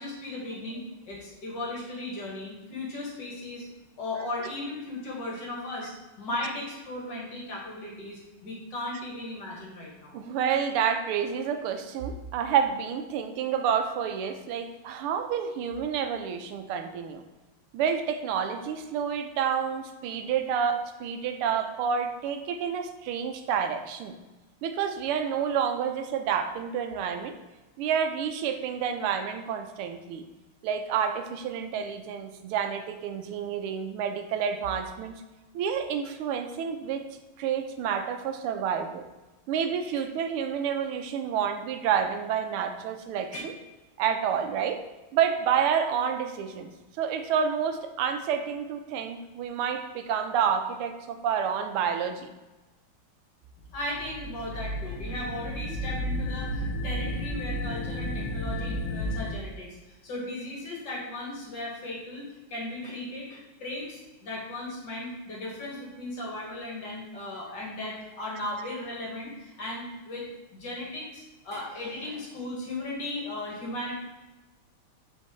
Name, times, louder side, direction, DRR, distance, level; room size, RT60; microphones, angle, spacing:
voice 1, 0.0-3.6 4.0-5.9 6.2-10.2 43.3-43.5 53.7-59.8 60.0-73.9, left 2 dB, 55° left, -4 dB, 2.1 m, -36 dB
voice 2, 10.1-17.2 17.7-24.2 24.6-27.3 27.8-30.2 30.6-35.1 35.5-37.1 37.4-39.0 39.5-43.5 44.0-44.8 45.1-46.7 47.0-52.3, right 7 dB, 80° right, 7 dB, 1.5 m, -29 dB
sound 1, 53.6-59.4, equal, 90° left, 1.6 m, -32 dB
7.4 x 4.4 x 3.1 m, 1.1 s
omnidirectional pair, 2.4 m